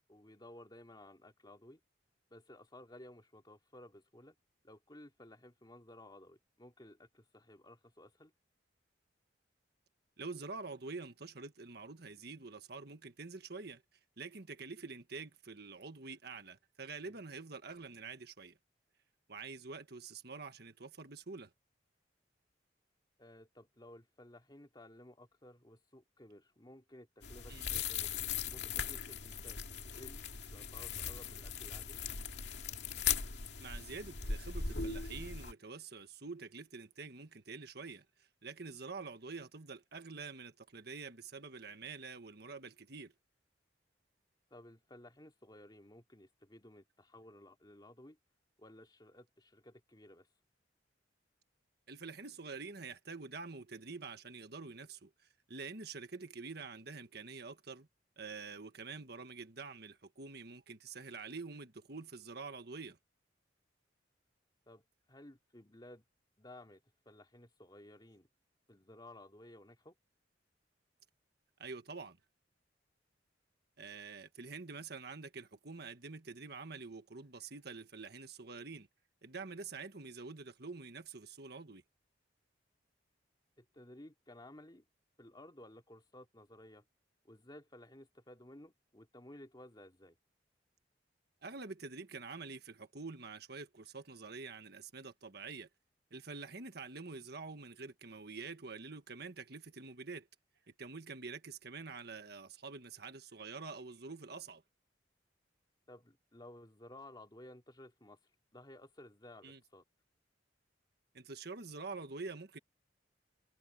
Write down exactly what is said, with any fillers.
وبيدور دايما عن أكل عضوي، بس الأسعار غالية ومش متوفرة بسهولة. لو كل الفلاحين في مزرعة عضوي ممكن الأكل الصحي يبقى أرخص وأسهل. لو الزراعة العضوية انتشرت المعروض هيزيد والأسعار ممكن تنزل شوية، لكن تكاليف الإنتاج في العضوي أعلى فغالبا هيفضل أغلى من العادي شوية، وعايز وقت واستثمار عشان يتوفر بسهولة. آه طب لو الفلاحين اتعلموا أكتر والسوق كبر ممكن التكلفة تزيد، ممكن تكلفة الإنتاج تقل، الأسعار تقرب من الأكل العادي. مع زيادة خبرة الفلاحين وتوسع السوق تكلفة الإنتاج ممكن تقل شوية، لكن الزراعة العضوية هتفضل أغلى من التقليدية بسبب العمالة والمراقبة الكتير. طب الفلاحين الصغيرين ممكن يستفيدوا من التحول الع- للعضوي ولا الشركات الشركات الكبيرة بس؟ الفلاحين الصغيرين هيحتاجوا دعم وتدريب عشان يقدروا ينافسوا، لأن الشركات الكبيرة عندها إمكانية أكتر. آه وكمان برامج الدعم الحكومي ممكن تسهل عليهم الدخول في الزراعة العضوية. طب هل في بلاد دعمت الفلاحين الصغيرين في الزراعة العضوية ونجحوا؟ أيوة طبعا. آه، في الهند مثلا عندك الحكومة قدمت تدريب عملي وقروض بسيطة للفلاحين الصغيرين. الدعم ده ساعدهم يزودوا دخلهم وينافسوا في السوق العضوي. التدريب كان عملي في الأرض ولا كورسات نظرية؟ وإزاي الفلاحين استفادوا منه والتمويل اتوزع إزاي؟ أغلب التدريب كان عملي في الحقول مع شوية كورسات نظرية عن الأسمدة الطبيعية. الفلاحين اتعلموا يزرعوا من غير الكيماويات وقللوا كمان تكلفة المبيدات. التمويل كان بيركز كمان على أصحاب المساحات الصغيرة أو الظروف الأصعب. طب لو الزراعة العضوية انتشرت في مصر ده هيأثر إزاي على مم. الاقتصاد؟ انتشار الزراعة العضوية ممكن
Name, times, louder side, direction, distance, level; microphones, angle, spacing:
voice 1, 0.1-1.8 2.3-4.3 4.6-8.3 17.0-17.1 23.2-30.2 30.5-32.0 44.5-48.2 48.6-50.3 64.7-64.8 65.1-66.0 66.4-68.3 68.7-69.9 83.6-84.9 85.2-86.8 87.2-90.2 105.9-108.2 108.5-109.8, left 1 dB, 25° left, 2.8 m, -56 dB
voice 2, 10.2-13.8 14.2-18.6 19.3-21.5 27.5-27.6 33.6-43.1 51.9-55.1 55.5-57.9 58.2-63.0 71.6-72.2 73.8-78.9 79.2-81.8 91.4-95.7 96.1-100.3 100.8-104.6 109.4-109.6 111.1-112.6, right 4 dB, 60° right, 1.5 m, -47 dB
sound 1, 27.2-35.5, left 7 dB, 65° left, 2.4 m, -39 dB
head